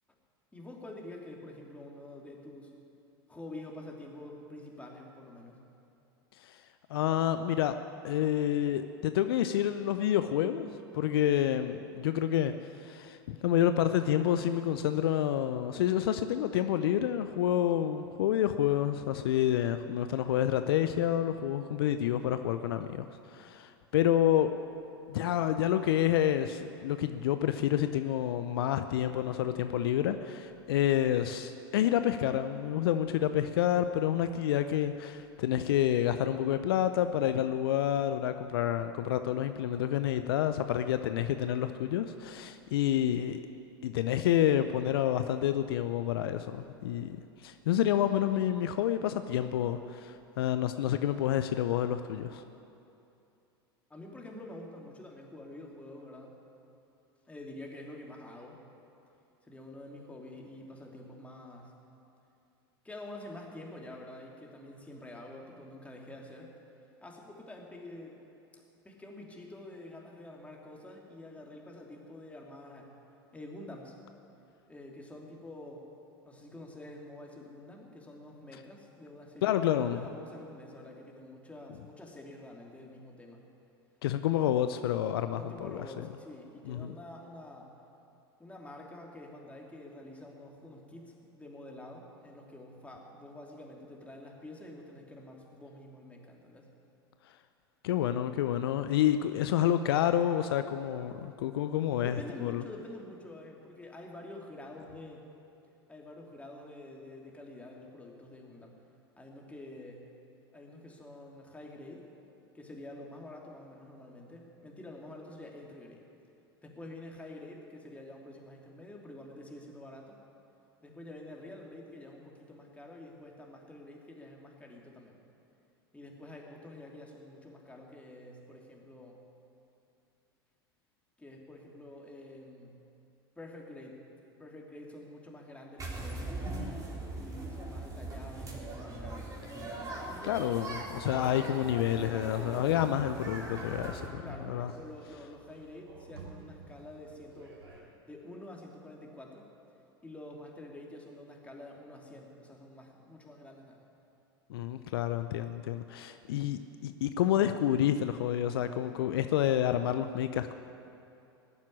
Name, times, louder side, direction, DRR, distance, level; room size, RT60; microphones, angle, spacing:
voice 1, 0.5-2.7 3.3-5.6 53.9-56.3 57.3-58.6 59.4-61.7 62.8-66.5 67.0-68.2 68.5-72.9 73.3-73.9 74.7-75.8 76.2-83.4 84.3-84.4 85.3-87.7 88.4-96.7 102.0-105.3 105.9-108.8 109.2-110.0 110.5-112.1 112.5-116.0 116.6-120.2 120.8-125.2 125.9-129.2 131.2-132.8 133.3-134.0 134.4-136.9 137.1-139.5 144.2-147.6 148.1-149.5 150.0-153.8, left 1 dB, 10° left, -1 dB, 3.0 m, -47 dB
voice 2, 6.9-7.8 8.0-12.5 12.8-24.5 25.1-43.4 43.8-52.4 79.4-80.0 84.0-85.8 86.7-86.9 97.8-102.6 140.2-144.2 144.5-144.7 154.5-160.5, left 11 dB, 70° left, 10 dB, 0.6 m, -29 dB
sound 1, 135.8-144.1, right 2 dB, 25° right, 3.6 m, -40 dB
sound 2, 142.8-147.8, right 4 dB, 85° right, 4.3 m, -51 dB
18.5 x 7.4 x 9.9 m, 2.7 s
hypercardioid pair, 85°, 13 cm